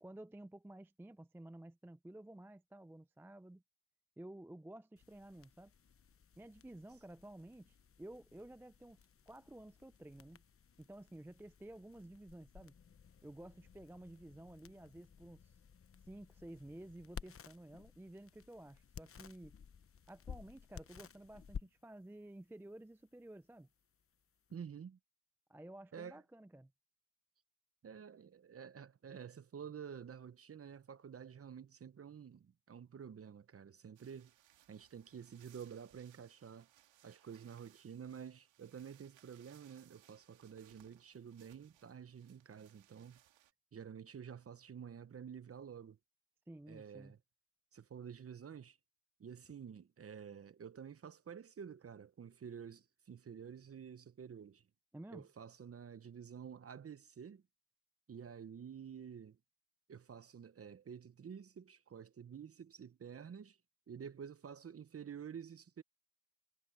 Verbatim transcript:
Quando eu tenho um pouco mais de tempo, uma semana mais tranquila, eu vou mais, tá? Eu vou no sábado. Eu, eu gosto de treinar mesmo, sabe? Minha divisão, cara, atualmente, eu, eu já deve ter uns quatro anos que eu treino, né? Então, assim, eu já testei algumas divisões, sabe? Eu gosto de pegar uma divisão ali, às vezes por uns cinco, seis meses, e vou testando ela e vendo o que, que eu acho. Só que, atualmente, cara, eu tô gostando bastante de fazer inferiores e superiores, sabe? Uhum. Aí eu acho bem É, bacana, cara. é, é, é, é, você falou da, da rotina, né? A faculdade realmente sempre é um, é um problema, cara. Sempre a gente tem que se desdobrar para encaixar as coisas na rotina, mas eu também tenho esse problema, né? Eu faço faculdade de noite, chego bem tarde em casa, então geralmente eu já faço de manhã para me livrar logo. Sim, sim. É, você falou das divisões, e assim, é, eu também faço parecido, cara, com inferiores, inferiores e superiores. É Eu mesmo? faço na divisão A B C, e aí eu faço é, peito e tríceps, costa e bíceps e pernas, e depois eu faço inferiores e superiores.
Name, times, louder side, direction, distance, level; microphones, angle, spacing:
voice 1, 0.0-3.6 4.2-5.7 6.4-9.0 9.3-10.4 10.8-12.7 13.2-15.5 16.1-19.5 20.1-23.7 25.5-26.7 46.5-47.1 54.9-55.3, right 1 dB, 5° right, 0.6 m, -53 dB
sound 1, 5.0-24.6, left 7 dB, 25° left, 1.0 m, -56 dB
voice 2, 24.5-25.0 25.9-26.2 27.8-34.3 34.7-36.7 37.0-43.2 43.7-46.0 46.7-47.2 47.7-48.8 49.2-54.6 55.1-57.4 58.1-59.4 59.9-63.6 63.9-65.8, right 7 dB, 30° right, 0.9 m, -50 dB
sound 2, 34.0-43.5, right 13 dB, 65° right, 2.3 m, -68 dB
cardioid pair, 90°, 50 cm